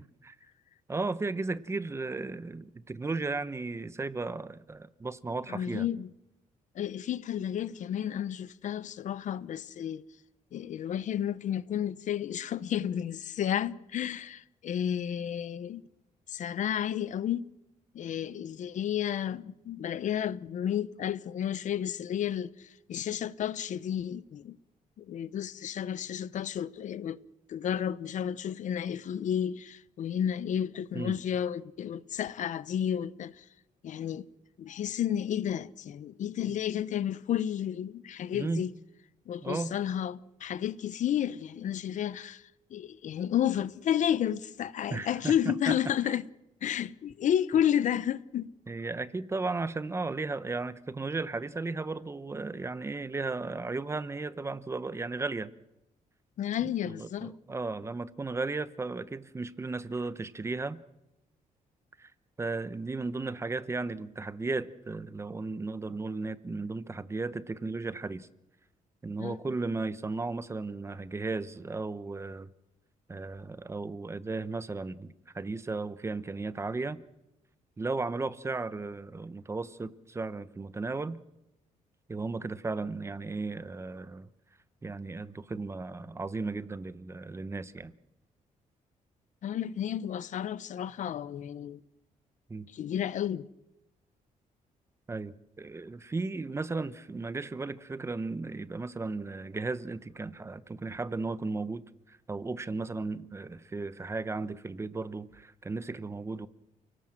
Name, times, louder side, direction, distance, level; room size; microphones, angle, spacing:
voice 1, 0.9-5.9 30.9-31.2 38.3-38.6 39.4-39.7 44.9-45.8 46.0-46.2 48.7-55.5 56.6-60.8 62.0-62.1 62.4-68.3 69.0-72.5 73.1-77.0 77.8-81.2 82.1-84.3 84.8-87.9 92.5-92.7 95.1-106.5, right 3 dB, 20° right, 0.9 m, -35 dB
voice 2, 5.5-6.1 6.8-10.0 10.5-15.8 16.3-17.5 17.9-22.5 22.9-24.6 25.0-27.2 27.5-33.4 33.8-34.2 34.6-38.7 39.3-42.4 42.7-46.2 46.6-48.5 56.4-57.3 69.2-69.4 89.4-91.8 92.7-93.5, left 10 dB, 65° left, 0.9 m, -31 dB
29.0 x 18.0 x 7.6 m
cardioid pair, 140°, 14 cm